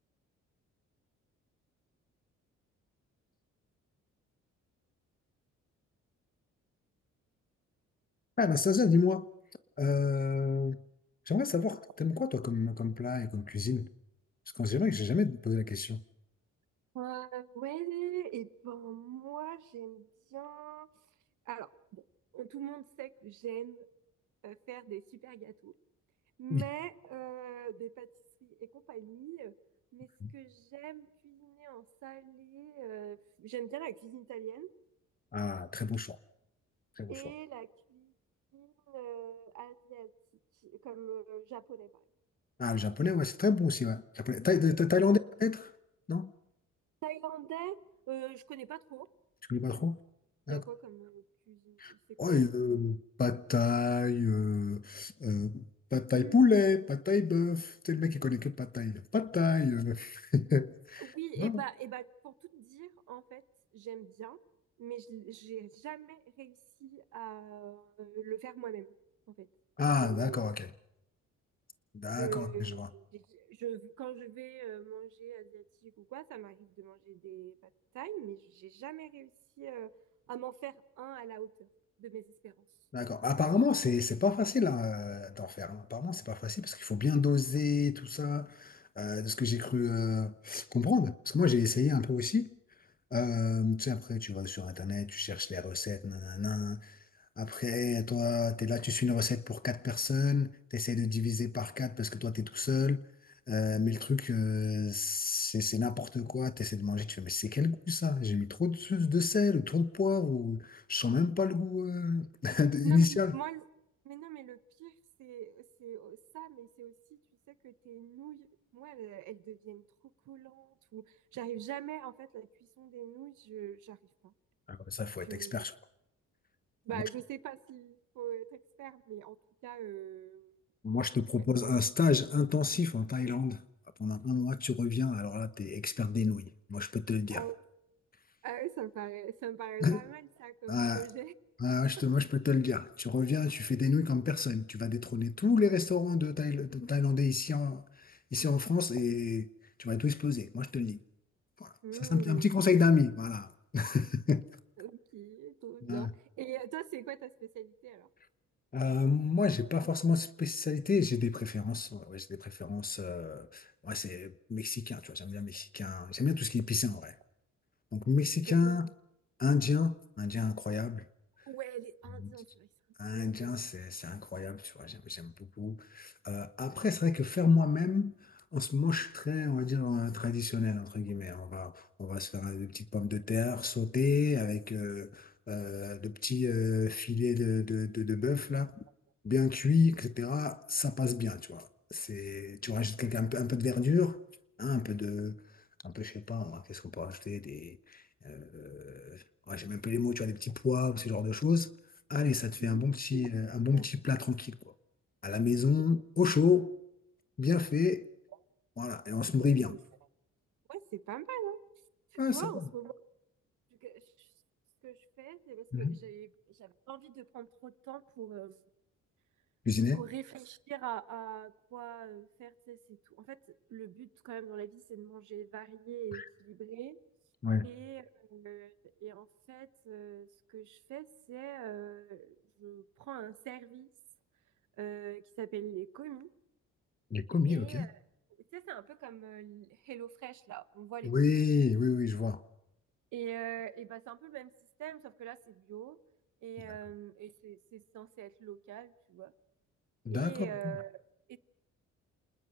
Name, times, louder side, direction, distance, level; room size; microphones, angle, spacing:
voice 1, 8.4-9.3 9.8-10.8 11.3-13.9 14.5-16.0 26.5-26.6 30.2-30.3 35.3-36.2 37.0-37.1 42.6-45.7 46.1-46.3 49.5-50.0 50.5-50.6 51.8-51.9 52.2-55.6 55.9-61.1 61.4-61.6 69.8-70.7 71.9-72.9 82.9-92.5 93.1-97.0 97.4-103.0 103.3-113.4 124.7-125.7 130.8-133.6 134.0-137.4 139.8-140.0 140.7-141.0 141.6-149.4 149.8-151.0 151.6-151.7 152.0-154.4 155.8-156.1 158.7-167.1 167.9-168.9 169.4-171.0 173.0-188.8 189.2-194.2 194.6-195.4 195.8-201.7 202.1-204.7 205.2-206.7 207.4-208.1 208.8-209.8 212.2-212.7 215.7-216.0 219.7-220.0 226.1-226.2 227.4-227.7 237.1-237.9 241.0-242.4 250.0-250.7, left 5 dB, 30° left, 1.1 m, -30 dB
voice 2, 16.9-20.9 21.5-22.0 22.3-23.8 24.4-25.7 26.4-28.1 28.4-29.5 29.9-30.1 30.3-34.7 37.1-38.1 38.5-40.1 40.6-41.9 47.0-47.8 48.1-49.1 50.5-52.0 52.3-52.5 52.7-52.8 56.1-56.4 61.0-63.4 63.7-64.4 64.8-68.9 69.3-69.5 70.0-70.5 72.1-77.6 77.9-79.3 79.6-79.9 80.3-81.7 82.0-82.5 112.8-113.6 114.0-114.9 115.2-116.9 117.5-118.5 118.7-119.8 120.3-121.0 121.3-122.5 122.8-124.0 124.2-124.3 125.2-125.6 126.9-129.4 129.6-130.5 131.3-131.7 137.3-137.6 138.4-141.3 151.8-152.5 154.8-156.1 156.4-158.1 166.9-167.0 168.5-168.9 171.5-172.7 173.1-173.5 179.4-179.5 202.6-202.8 203.1-203.3 203.7-203.8 209.4-209.8 210.7-211.6 212.1-212.9 213.8-214.3 214.8-218.6 219.9-223.4 223.7-227.0 227.6-228.7 229.0-233.9 234.8-236.3 237.4-238.0 238.5-241.1 243.1-244.5 244.8-246.0 246.4-249.3 250.1-251.0 251.3-251.4, right 12 dB, 80° right, 1.1 m, -43 dB
29.5 x 20.0 x 6.5 m
cardioid pair, 90°, 30 cm